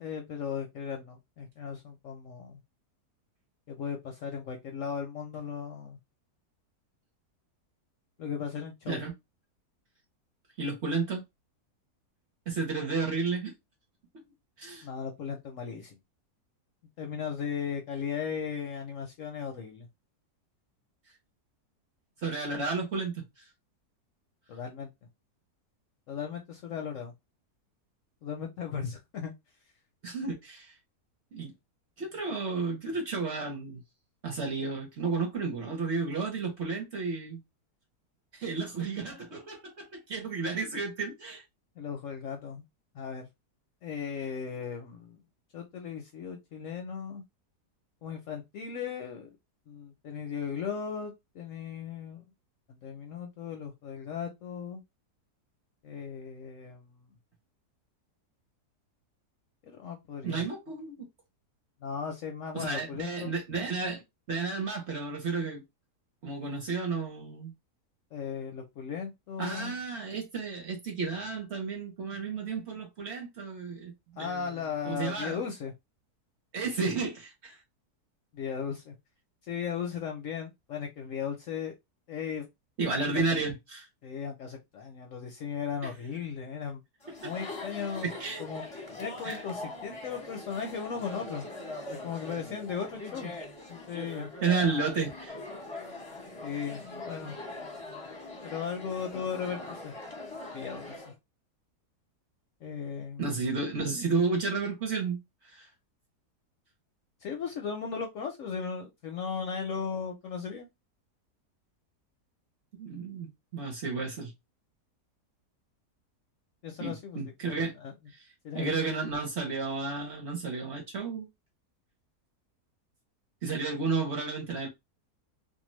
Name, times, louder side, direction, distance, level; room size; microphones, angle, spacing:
voice 1, 0.0-2.6 3.7-6.0 8.2-9.0 14.8-15.9 17.0-19.9 24.5-24.9 26.1-27.1 28.2-29.3 41.8-42.6 42.9-43.3 43.8-45.2 45.5-47.2 48.0-49.3 49.7-52.2 52.7-54.8 55.8-57.0 59.6-60.4 61.8-63.3 68.1-69.7 74.2-75.7 78.3-78.9 79.5-81.7 82.1-82.5 83.1-83.2 84.0-86.8 87.2-88.1 88.4-88.6 89.0-91.5 91.9-93.3 93.7-94.3 96.4-97.4 98.4-99.9 100.5-101.0 102.6-103.5 107.2-110.7 116.6-117.2 117.5-117.9 118.4-118.9, left 6 dB, 65° left, 0.8 m, -37 dB
voice 2, 10.6-11.2 12.5-13.5 14.6-14.9 22.2-23.4 30.0-30.7 31.3-31.5 32.0-33.8 34.2-37.4 38.3-41.4 60.2-60.9 62.5-65.6 66.2-67.5 69.4-75.4 76.5-77.6 82.8-83.9 85.8-85.9 87.1-87.2 88.0-88.4 89.2-89.4 94.4-95.4 103.2-105.7 112.8-114.3 116.8-117.7 118.1-118.2 118.5-121.3 123.4-124.7, right 4 dB, 55° right, 0.9 m, -32 dB
Chatter, 87.0-101.1, left 2 dB, 25° left, 0.6 m, -42 dB
2.6 x 2.2 x 3.0 m
omnidirectional pair, 1.7 m